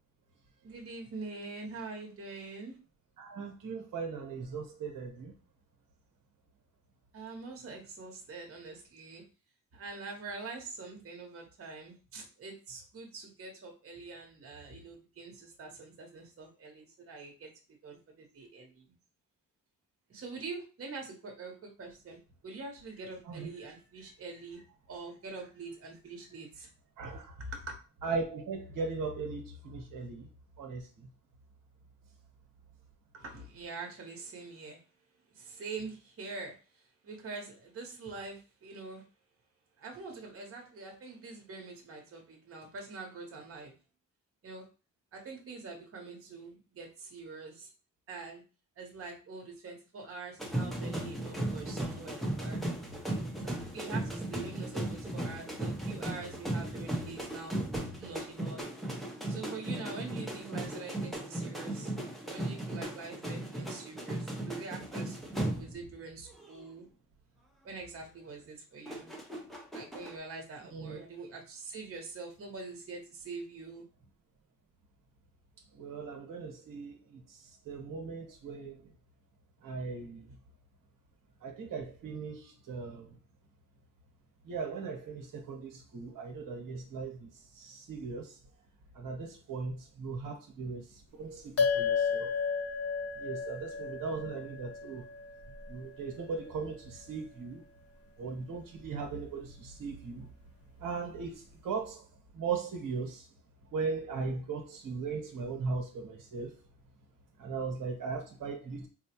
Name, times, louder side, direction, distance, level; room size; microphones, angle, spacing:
voice 1, 0.6-2.8 7.1-9.2 9.7-17.5 17.8-18.8 20.1-26.7 27.0-27.8 33.1-34.8 35.3-36.6 37.0-39.0 39.8-43.7 44.4-44.7 45.1-47.7 48.1-48.4 48.8-52.6 53.4-57.5 58.0-58.6 59.3-61.9 62.2-66.9 67.6-69.1 69.7-73.9, right 3 dB, 45° right, 1.0 m, -45 dB
voice 2, 3.2-5.3 23.3-23.5 27.0-27.3 28.0-30.3 30.6-31.1 70.7-71.0 75.7-77.2 77.6-78.8 79.6-80.3 81.4-83.2 84.4-88.4 88.9-92.3 93.1-95.0 95.7-97.6 98.2-100.3 100.8-102.1 102.3-103.3 103.7-106.6 107.4-108.9, right 4 dB, 85° right, 1.0 m, -38 dB
sound 1, 50.4-66.0 66.3-66.6 68.9-70.2, right 1 dB, ahead, 0.7 m, -37 dB
sound 2, 91.6-96.3, left 6 dB, 45° left, 0.7 m, -33 dB
4.4 x 2.1 x 2.9 m
wide cardioid pair, 135°, 32 cm